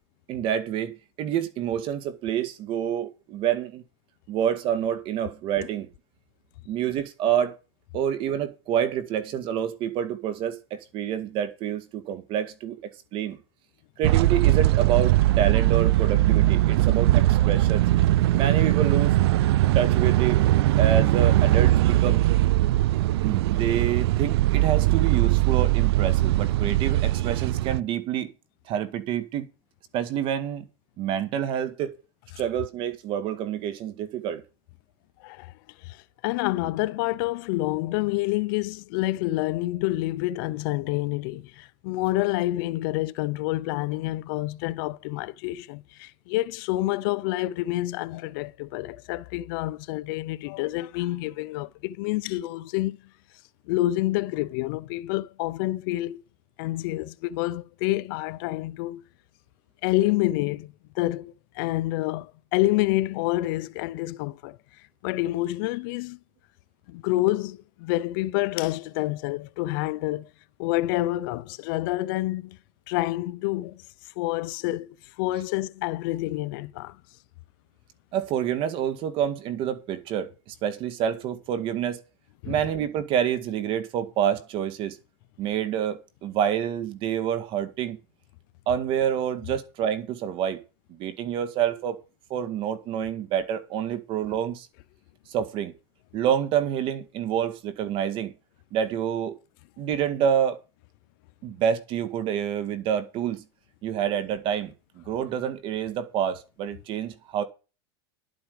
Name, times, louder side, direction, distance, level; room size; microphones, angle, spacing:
voice 1, 0.3-3.8 4.3-5.9 6.7-7.6 7.9-13.4 14.0-17.9 18.3-19.2 19.7-20.4 20.8-22.3 23.2-28.3 28.7-29.5 29.9-30.7 31.0-32.0 32.4-34.4 78.1-82.0 82.5-85.0 85.4-88.0 88.7-90.6 90.9-92.0 92.3-94.7 95.3-95.7 96.1-98.3 98.7-99.4 99.8-100.6 101.4-103.4 103.8-107.4, right 9 dB, 40° right, 2.0 m, -27 dB
sound 1, 14.0-27.8, right 15 dB, 75° right, 0.5 m, -20 dB
voice 2, 35.2-35.5 35.8-53.0 53.7-56.2 56.6-59.0 59.8-64.6 65.0-66.2 66.9-70.3 70.6-72.6 72.9-73.8 74.2-77.0 82.4-82.6, left 17 dB, 55° left, 0.6 m, -28 dB
11.5 x 8.1 x 5.0 m
supercardioid pair, 145°, 14 cm